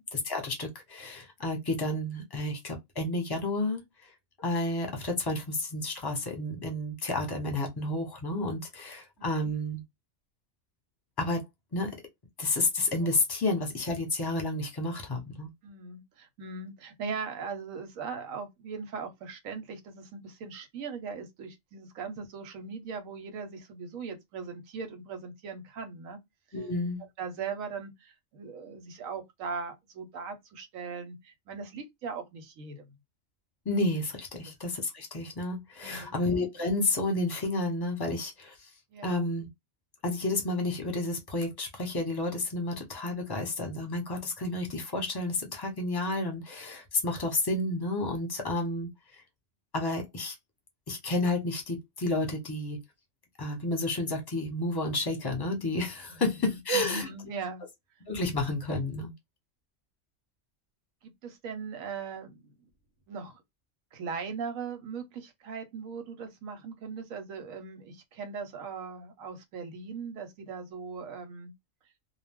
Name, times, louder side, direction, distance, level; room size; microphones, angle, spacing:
voice 1, 0.1-3.8 4.4-9.8 11.2-11.4 11.7-11.9 12.4-15.5 26.5-27.0 33.6-38.7 39.0-39.5 40.0-48.9 49.7-50.3 50.9-52.8 53.4-57.1 58.1-59.1, left 2 dB, 20° left, 0.8 m, -31 dB
voice 2, 9.2-9.5 15.6-26.2 27.2-32.9 34.4-34.5 35.8-36.2 38.9-39.2 56.2-57.6 61.0-62.5 63.1-63.4 63.9-71.5, right 5 dB, 90° right, 1.2 m, -39 dB
2.4 x 2.2 x 3.4 m
omnidirectional pair, 1.4 m